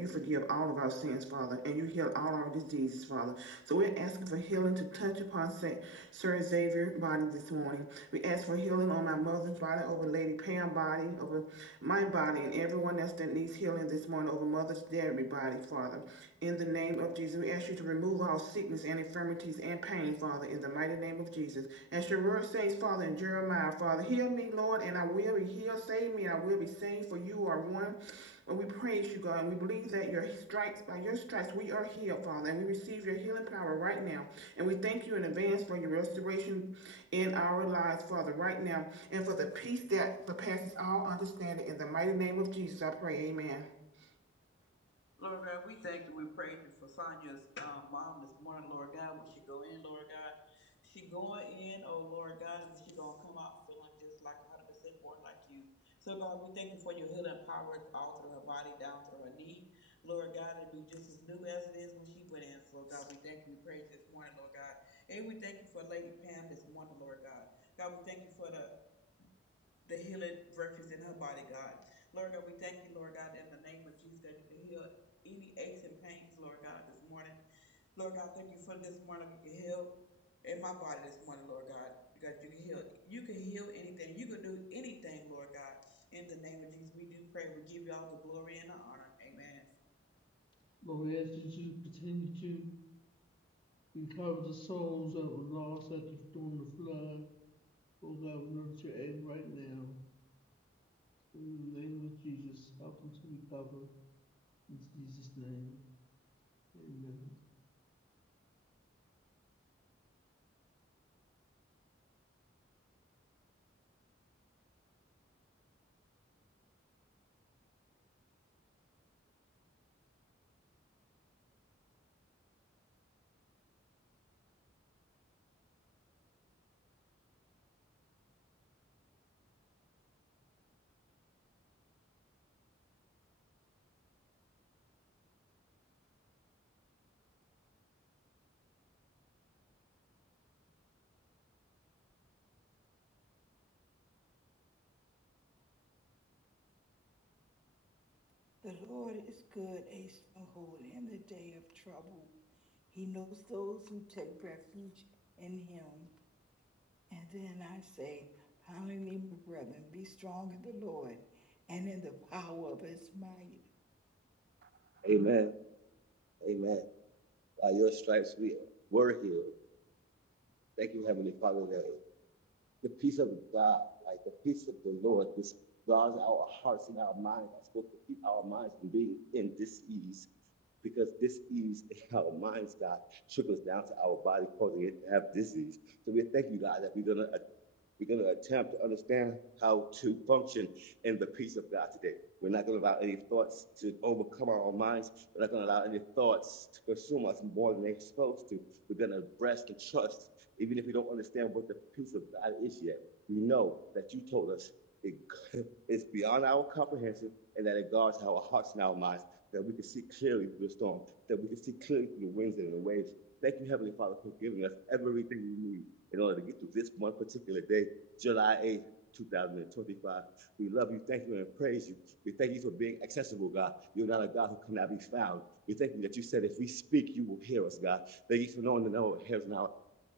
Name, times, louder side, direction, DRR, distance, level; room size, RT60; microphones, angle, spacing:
voice 1, 0.0-43.7, right 2 dB, 65° right, 3 dB, 0.9 m, -35 dB
voice 2, 45.2-55.6 56.0-67.4 67.8-68.8 69.9-74.9 75.2-79.9 80.4-89.6, left 2 dB, 65° left, 4 dB, 1.8 m, -46 dB
voice 3, 90.8-92.6 93.9-97.2 98.0-100.0 101.3-103.9 104.7-105.8 106.7-107.4, left 1 dB, 25° left, 2 dB, 1.9 m, -43 dB
voice 4, 148.6-152.3 152.9-155.0 155.4-156.1 157.1-163.6, left 1 dB, 5° right, 3 dB, 1.1 m, -47 dB
voice 5, 165.0-165.5 166.4-166.8 167.6-168.7 168.9-169.5 170.8-172.0 172.8-174.2 174.4-175.5 175.9-180.2 180.8-183.0 183.3-185.7 186.1-187.4 188.1-192.2 192.4-195.1 195.3-198.6 198.9-200.2 200.6-201.6 202.0-203.0 203.3-204.7 205.0-207.3 207.6-209.2 209.5-211.0 211.3-213.1 213.4-215.8 216.1-217.9 218.2-218.8 219.3-220.2 220.6-222.0 222.2-225.4 225.7-229.7, right 4 dB, 50° right, 15 dB, 0.5 m, -34 dB
15.0 x 9.1 x 4.4 m, 0.94 s
head